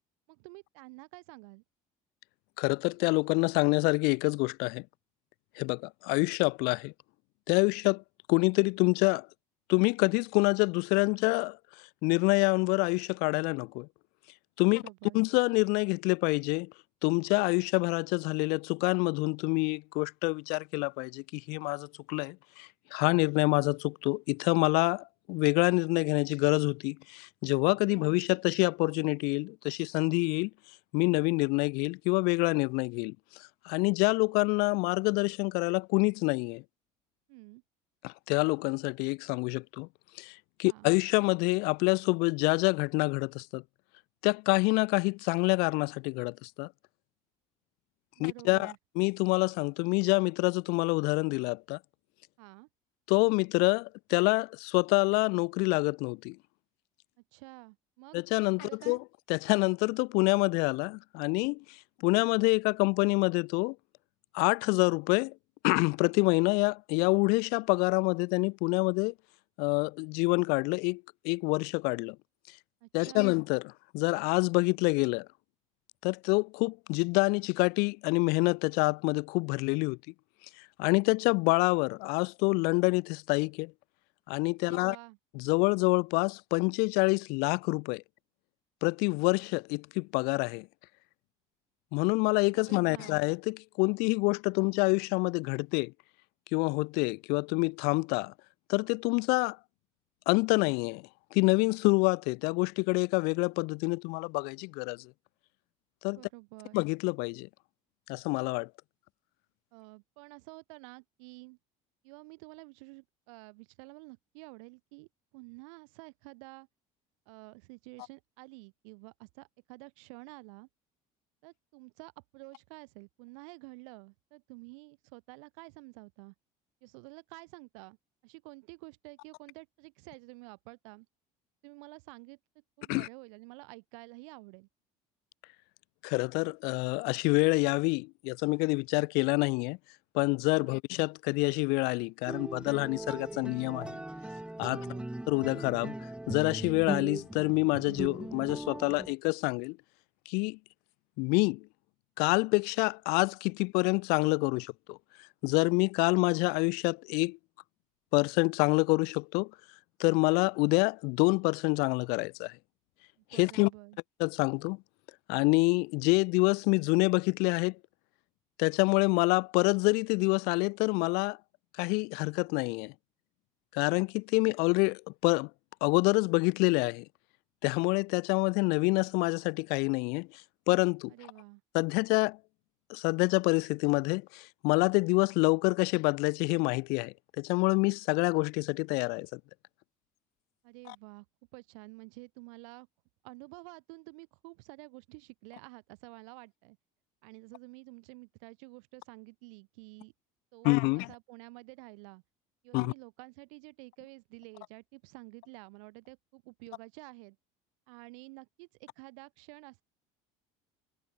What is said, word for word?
मग तुम्ही त्यांना काय सांगाल? खरं तर त्या लोकांना सांगण्यासारखी एकच गोष्ट आहे. हे बघा, आयुष्य आपलं आहे. त्या आयुष्यात कोणीतरी तुमच्या तुम्ही कधीच कुणाच्या दुसऱ्यांच्या निर्णयांवर आयुष्य काढायला नकोय. तुम्ही बरोबर. तुमचा निर्णय घेतले पाहिजे. तुमच्या आयुष्यभराच्या झालेल्या चुकांमधून तुम्ही एक गोष्ट विचार केला पाहिजे, की हे माझं चुकलंय. हा निर्णय माझा चुकतो. इथं मला वेगळा निर्णय घेण्याची गरज होती. जेव्हा कधी हां. भविष्यात तशी अपॉर्च्युनिटी येईल, तशी संधी येईल, मी नवीन निर्णय घेईल किंवा वेगळा निर्णय घेईल. आणि ज्या लोकांना मार्गदर्शन करायला कुणीच नाहीये, हं. त्या लोकांसाठी एक सांगू शकतो, की हां. आयुष्यामध्ये आपल्यासोबत ज्या, ज्या घटना घडत असतात, त्या काही ना काही चांगल्या कारणासाठी घडत असतात. मी ज्या बरोबर. मी तुम्हाला सांगतो, मी ज्या मित्राचं तुम्हाला उदाहरण दिलं आता, हां. तो मित्र त्याला स्वतःला नोकरी लागत नव्हती. अच्छा. मग त्याच्यानंतर त्याचं तो काय? त्याच्यानंतर तो पुण्यामध्ये आला आणि पुण्यामध्ये एका कंपनीमध्ये तो आठ हजार रुपये प्रति महिना या एवढ्याशा पगारामध्ये त्यांनी पुण्यामध्ये अ, जीवन काढलं. एक एक वर्ष काढलं. अच्छा. त्याच्यानंतर जर आज बघितलं गेलं, तर तो खूप जिद्द आणि चिकाटी आणि मेहनत त्याच्या आतमध्ये खूप भरलेली होती. आणि त्याच्या बळावर आज तो लंडन येथे स्थायिक आहे आणि अरे त्याला वाह! जवळ जवळपास पंचेचाळीस लाख रुपये प्रति वर्ष इतकी पगार आहे. म्हणून मला एकच खूपच म्हणायचं छान. आहे, तर की कोणतीही गोष्ट तुमच्या आयुष्यामध्ये घडते किंवा होते किंवा तुम्ही थांबता, तर ते तुमचा अंत नाहीये. ती नवीन सुरुवात आहे. त्या गोष्टीकडे एका वेगळ्या पद्धतीने तुम्हाला बघायची गरज आहे. तर त्या बरोबर. बघितलं पाहिजे, असं मला वाटतं. अ, पण असं होतं ना, की किंवा मी तुम्हाला विचारू शक अ, विचारायला मला नक्की आवडेल, की पुन्हा असा एखादा अ, सिच्युएशन आली किंवा असा एखादा क्षण आला, तर तुमचा अप्रोच काय असेल? पुन्हा हे घडलं, तर तुम्ही स्वतःला काय समजावता? किंवा स्वतःला काय सांगता? अशी कोणती गोष्ट आहे किंवा कोणत्या ट्रिक्स आहेत, ज्या तुम्ही वापरता? तुम्ही मला सांगितलं तर खूप बरं होईल आणि मला ऐकायलाही आवडेल. खरं तर अ, अशी वेळ यावी याचा मी कधी विचार केला नाहीये. पण जर ओके. भविष्यात कधी अशी वेळ आली, कारण बदल हा निसर्गाचा नियम आहे. आज चांगलं तर उद्या खराब. जर अशी वेळ आलीच तर मी माझ्या जीव माझ्या स्वतःला एकच सांगेल, की मी कालपेक्षा आज कितीपर्यंत चांगलं करू शकतो. जर मी काल माझ्या आयुष्यात एक टक्का चांगलं करू शकतो, तर मला उद्या दोन टक्के चांगलं करायचं आहे. हेच मी बरोबर. माझ्या आयुष्यात सांगतो आणि जे दिवस मी जुने बघितले आहेत, त्याच्यामुळे मला परत जरी ते दिवस आले, तर मला काही हरकत नाहीये. कारण की ते मी ऑलरेडी प अगोदरच बघितलेले आहे. त्यामुळे त्याच्यामध्ये नवीन असं माझ्यासाठी काही नाहीये. परंतु अरे वाह! सध्याच्या सध्याच्या परिस्थितीमध्ये मला ते दिवस लवकर कसे बदलायचे हे माहिती आहे. त्याच्यामुळे मी सगळ्या गोष्टीसाठी तयार आहे सध्या. अरे वाह! खूपच छान. म्हणजे तुम्हाला खूप अनुभवातून तुम्ही खूप साऱ्या गोष्टी शिकल्या आहात, असं मला वाटतंय. आणि जसं तुम्ही तुमच्या मित्राची गोष्ट सांगितली, की तो हं, हं. असा पुण्यामध्ये राहिला किंवा हं, हं. तुम्ही लोकांसाठी जे टेकअवेज दिले, ज्या टिप्स सांगितल्या, मला वाटतं त्या खूप उपयोगाच्या आहेत. आणि नक्कीच एखादा क्षण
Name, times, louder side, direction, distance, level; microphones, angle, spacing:
voice 1, 0.3-1.6 14.7-15.2 27.9-28.2 37.3-37.6 40.6-40.9 48.2-48.8 52.4-52.7 57.3-58.2 58.6-59.0 72.8-73.4 84.6-85.2 92.7-93.2 106.1-106.8 109.7-111.6 112.0-116.7 117.3-120.7 121.4-126.3 126.8-128.0 128.2-131.1 131.6-132.4 132.8-134.7 140.5-140.8 144.6-145.1 163.3-164.0 181.1-181.6 190.6-191.3 191.5-192.9 193.2-196.8 197.2-200.1 200.5-202.2 202.6-207.4 207.9-209.8, right 30 dB, 85° right, 2.8 m, -50 dB
voice 2, 2.6-4.8 5.6-6.9 7.5-8.0 8.3-9.3 9.7-11.6 12.0-13.9 14.6-14.8 15.1-16.7 17.0-30.5 30.9-33.1 33.6-36.6 38.0-39.9 40.2-43.6 44.2-46.7 48.2-51.8 53.1-56.4 58.1-59.0 59.3-61.6 62.0-63.7 64.3-65.3 65.6-69.1 69.6-72.2 72.9-73.6 73.9-75.3 76.0-80.0 80.8-83.7 84.3-85.0 85.3-88.0 88.8-90.7 91.9-95.9 96.5-98.3 98.7-99.6 100.3-101.0 101.3-105.1 106.0-106.2 106.7-107.5 108.1-108.7 132.9-133.1 136.0-139.8 140.1-144.0 144.6-144.8 145.3-145.9 146.3-149.8 150.3-150.6 151.2-151.6 152.2-155.0 155.4-157.4 158.1-159.5 160.0-162.6 163.3-163.7 164.2-164.8 165.3-167.8 168.6-171.4 171.8-172.9 173.7-175.5 175.8-177.0 177.6-180.3 180.7-181.1 181.7-182.4 182.9-189.4 200.6-201.1 202.7-202.9, left 29 dB, 75° left, 1.1 m, -27 dB
sound 1, 142.3-149.1, right 1 dB, 5° right, 2.7 m, -39 dB
supercardioid pair, 95°, 16 cm